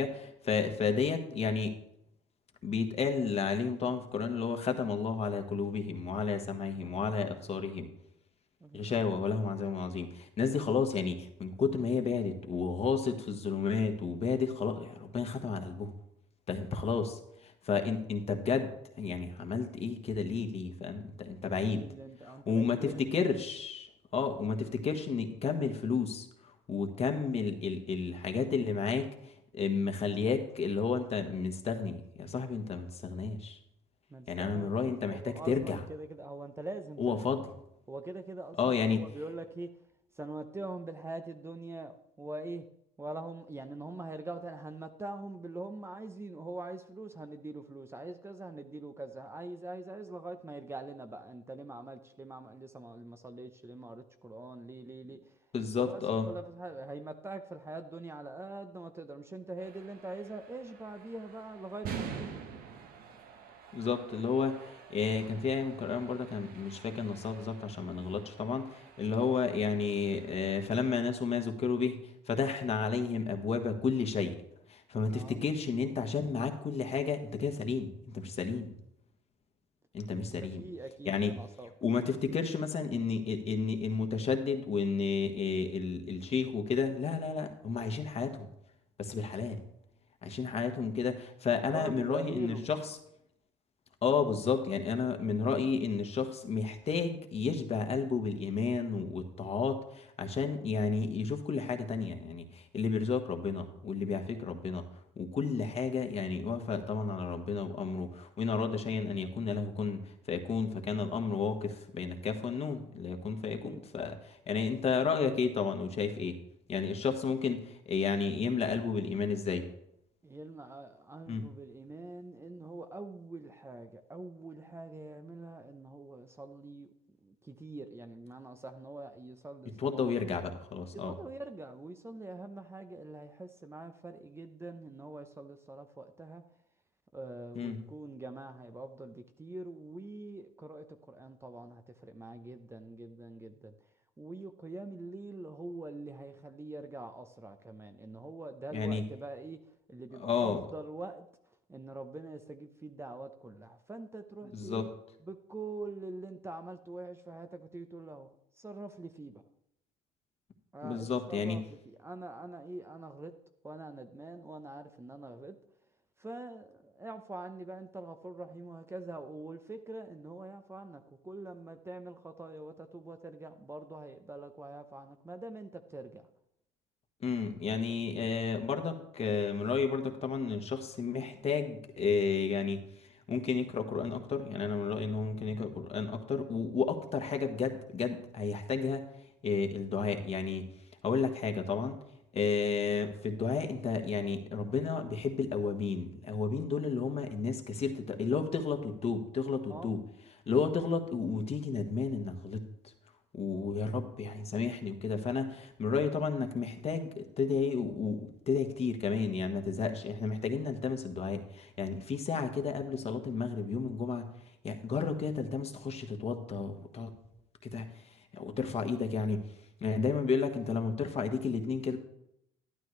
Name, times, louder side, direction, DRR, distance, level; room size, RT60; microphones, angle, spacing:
voice 1, 0.0-1.7 2.6-7.9 8.7-15.9 16.5-21.8 22.5-23.9 24.1-33.6 34.3-35.2 35.5-35.8 37.0-37.4 38.6-39.0 55.5-56.3 63.7-74.4 74.7-78.7 79.9-80.6 81.0-81.3 81.8-88.5 89.0-89.6 90.2-92.8 94.0-104.8 105.2-110.0 110.3-116.4 116.7-119.7 121.3-121.4 129.8-131.1 137.5-137.8 148.7-149.0 150.2-150.6 154.5-154.9 160.8-161.6 177.2-182.8 183.3-189.1 189.4-190.6 191.0-192.0 192.3-200.0 200.5-202.6 203.3-214.3 214.6-217.2 217.6-218.0 218.3-219.4 219.8-222.0, left 5 dB, 40° left, 6 dB, 1.4 m, -32 dB
voice 2, 8.6-9.0 21.7-23.2 34.1-34.7 35.1-37.3 37.9-39.7 40.1-42.7 43.0-55.4 55.8-62.4 75.1-75.4 80.3-81.7 91.6-92.7 113.4-113.8 120.2-130.1 130.9-136.4 137.1-143.7 144.2-151.3 151.7-154.9 155.2-159.4 160.7-163.3 163.6-165.6 166.2-176.3 199.7-199.9, right 2 dB, 15° right, 8 dB, 0.7 m, -44 dB
sound 1, 59.6-71.0, right 6 dB, 65° right, 1.3 m, -47 dB
12.0 x 11.5 x 3.3 m, 0.77 s
cardioid pair, 100°, 16 cm